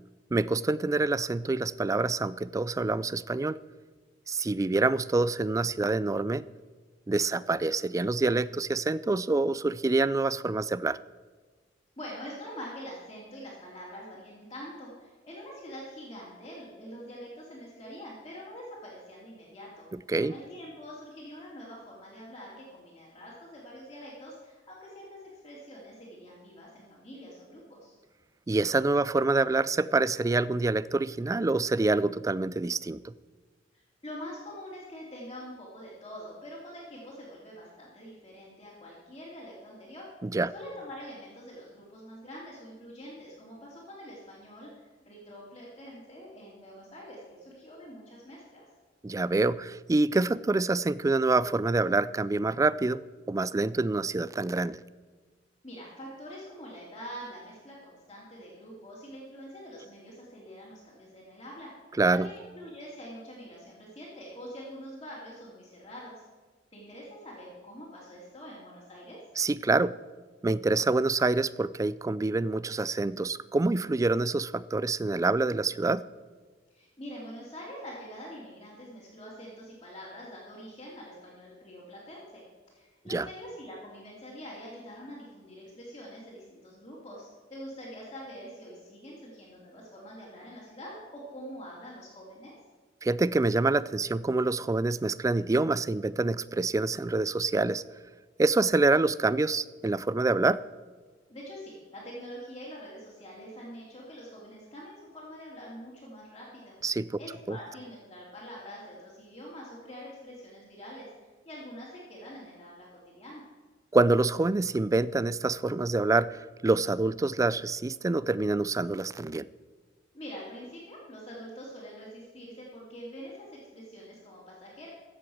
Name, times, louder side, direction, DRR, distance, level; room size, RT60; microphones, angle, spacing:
voice 1, 0.3-3.6 4.3-6.5 7.1-11.0 19.9-20.3 28.5-33.1 40.2-40.5 49.0-53.0 53.3-54.8 62.0-62.3 69.4-69.9 70.4-76.0 83.1-83.3 93.0-97.8 98.4-100.6 106.8-107.1 107.5-107.6 113.9-119.5, right 3 dB, 15° right, 18 dB, 0.3 m, -26 dB
voice 2, 12.0-19.9 20.2-28.0 33.7-40.1 40.5-48.7 55.6-61.7 62.1-66.2 66.7-69.2 76.7-82.4 82.7-92.5 101.3-106.8 107.2-111.1 111.4-113.5 120.1-124.9, equal, 25° left, -6 dB, 2.9 m, -45 dB
15.0 x 7.7 x 6.3 m, 1.4 s
head